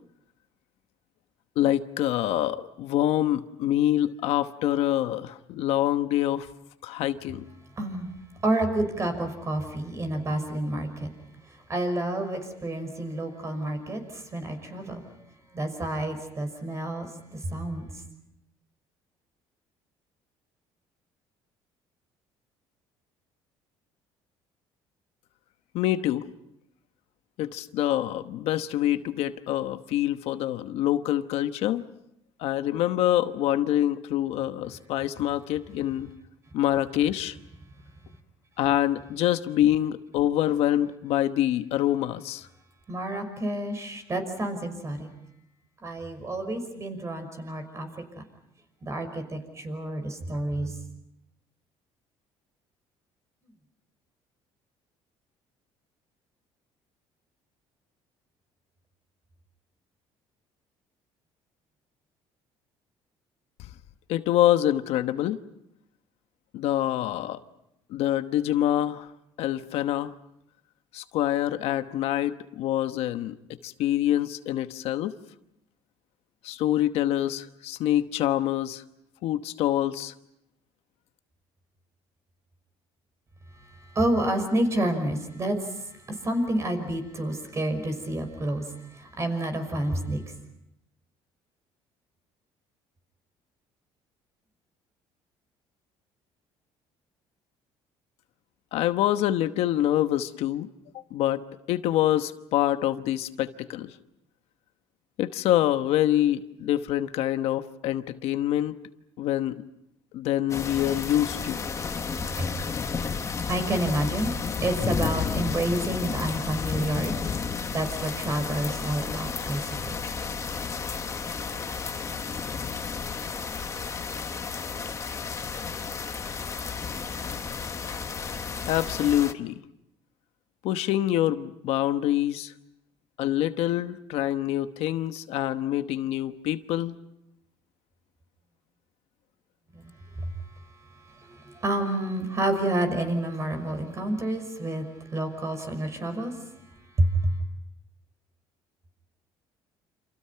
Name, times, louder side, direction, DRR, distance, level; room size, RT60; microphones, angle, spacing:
voice 1, 1.6-6.5 6.8-7.5 25.7-26.3 27.4-31.8 32.4-36.1 36.5-37.4 38.6-42.5 64.1-65.4 66.5-67.4 67.9-69.1 69.4-70.1 70.9-73.4 73.6-75.1 76.4-78.8 79.2-80.1 98.7-100.7 101.1-103.9 105.2-108.7 109.2-109.6 110.1-111.7 128.7-129.6 130.6-132.5 133.2-136.9, left 12 dB, 75° left, 10 dB, 1.1 m, -26 dB
voice 2, 7.8-8.1 8.4-11.1 11.5-15.0 15.5-17.9 42.9-45.1 45.8-47.9 48.2-48.3 48.8-50.7 83.6-90.2 111.8-114.3 114.6-120.0 139.7-139.8 140.2-140.3 140.9-146.5 147.0-147.4, right 1 dB, 30° right, 7 dB, 5.7 m, -29 dB
sound 1, 110.5-129.3, left 5 dB, 30° left, 1.3 m, -32 dB
29.0 x 27.5 x 5.7 m, 0.80 s
cardioid pair, 120°, 10 cm